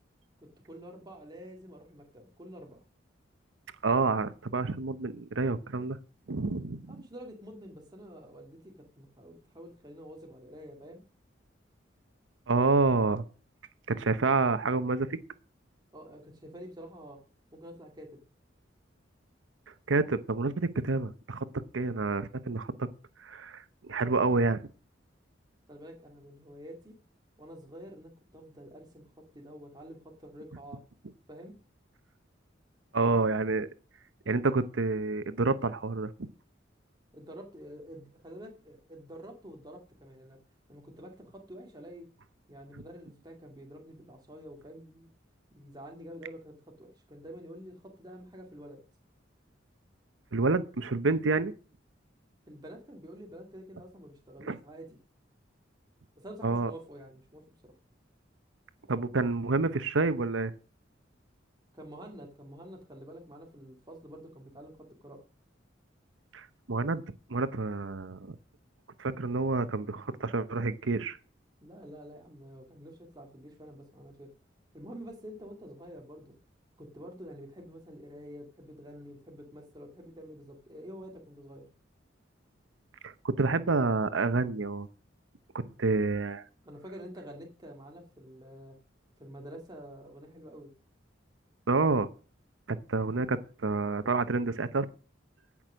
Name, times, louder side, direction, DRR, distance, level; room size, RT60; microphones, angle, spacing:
voice 1, 0.4-2.8 6.9-11.0 15.9-17.2 17.5-18.2 25.7-27.0 27.4-30.8 31.3-31.6 37.1-40.4 40.7-42.1 42.5-45.1 45.5-48.8 52.5-55.0 56.2-57.7 61.7-64.7 65.0-65.2 71.6-74.3 74.7-76.3 76.8-81.7 86.6-88.8 89.2-90.7, equal, 20° right, 0 dB, 2.3 m, -48 dB
voice 2, 3.8-6.0 6.3-7.0 12.5-13.2 13.9-15.2 19.9-21.5 21.7-22.9 23.2-24.6 32.9-33.7 34.3-36.3 50.3-51.5 54.5-54.6 56.4-56.7 58.9-60.5 66.3-67.0 67.3-68.3 69.0-71.2 83.0-84.9 85.5-86.4 91.7-92.1 92.7-94.9, right 3 dB, 90° right, 12 dB, 0.8 m, -28 dB
15.5 x 6.1 x 6.2 m, 0.37 s
head